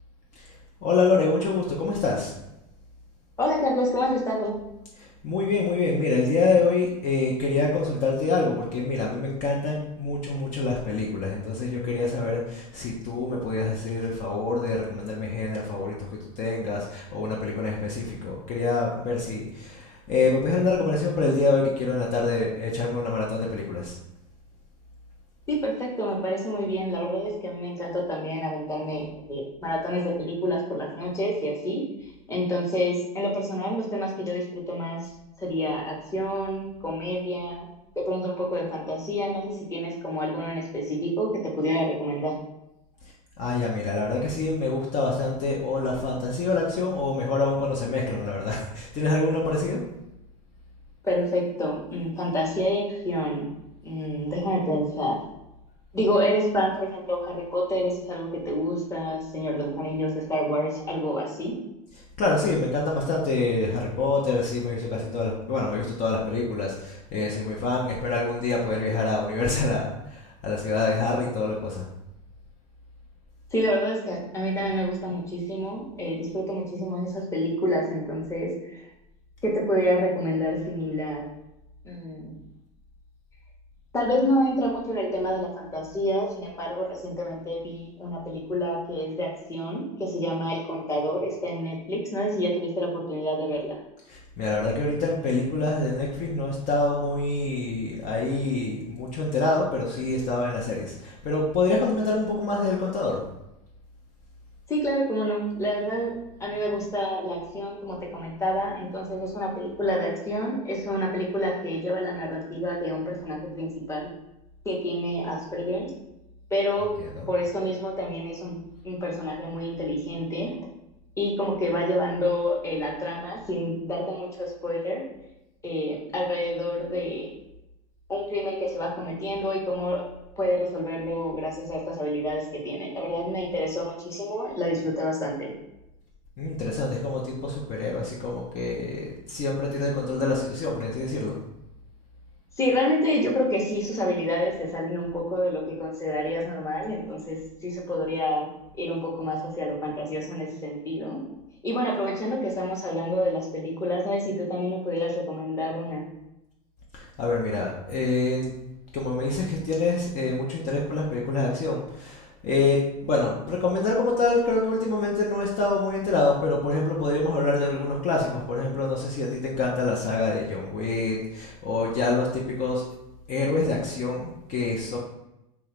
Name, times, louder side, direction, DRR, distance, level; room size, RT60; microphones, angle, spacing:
voice 1, 0.4-2.3 5.0-23.9 43.4-49.8 61.9-71.9 94.1-103.2 117.0-117.3 136.4-141.4 156.9-158.5 158.9-172.9 173.3-175.0, left 3 dB, 45° left, -3 dB, 0.6 m, -26 dB
voice 2, 3.4-4.6 25.5-31.8 32.3-35.1 35.4-37.7 38.0-42.3 51.0-53.5 53.8-55.2 55.9-61.5 73.5-78.8 79.4-81.2 81.8-82.3 83.9-93.8 104.7-114.1 114.6-115.9 116.5-116.9 117.3-118.6 118.8-120.5 121.2-125.0 125.6-127.3 128.1-130.0 130.4-135.5 142.6-148.5 148.7-151.2 151.6-156.0, equal, 15° left, -2 dB, 0.9 m, -28 dB
2.9 x 2.3 x 3.3 m, 0.88 s
hypercardioid pair, 90°, 19 cm